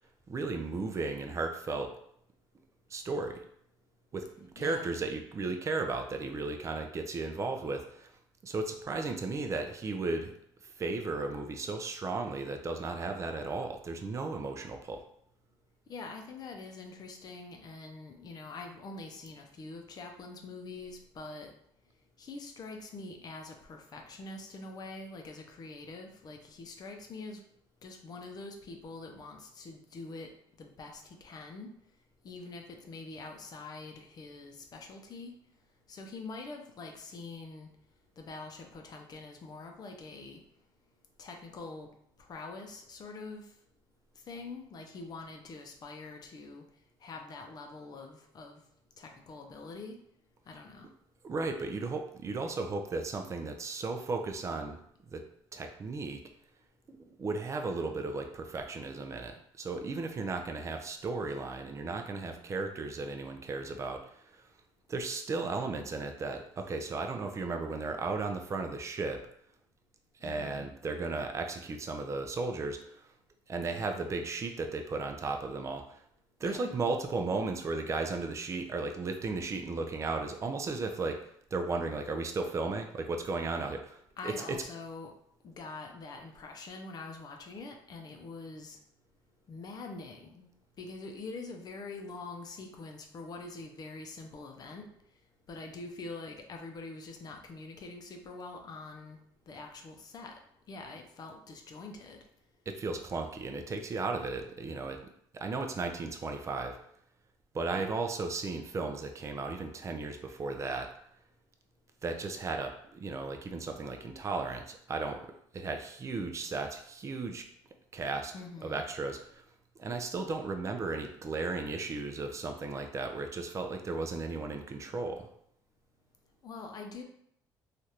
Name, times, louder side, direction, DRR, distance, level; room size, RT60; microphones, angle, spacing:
voice 1, 0.3-1.9 2.9-3.4 4.1-8.1 8.4-10.3 10.6-15.0 51.2-54.8 55.1-55.2 55.5-56.2 56.9-64.4 64.9-69.2 70.2-73.1 73.5-76.0 76.4-81.2 81.5-84.6 102.7-105.0 105.3-106.8 107.5-110.9 112.0-115.2 115.5-117.5 117.9-118.3 118.6-119.4 119.8-125.3, right 3 dB, 30° right, 5 dB, 0.4 m, -35 dB
voice 2, 4.6-4.9 15.9-21.5 22.2-27.4 27.8-30.3 30.6-31.7 32.2-35.3 35.9-37.7 38.2-40.4 41.2-41.9 42.2-43.5 44.3-46.6 47.0-48.6 49.0-50.0 50.5-50.9 70.2-70.7 76.4-76.6 84.2-85.1 85.4-88.8 89.5-90.5 90.8-94.9 95.5-99.2 99.5-100.3 100.7-102.2 118.3-118.8 126.4-127.0, left 3 dB, 45° left, 3 dB, 0.6 m, -45 dB
3.3 x 2.4 x 2.8 m, 0.70 s
cardioid pair, 100°, 10 cm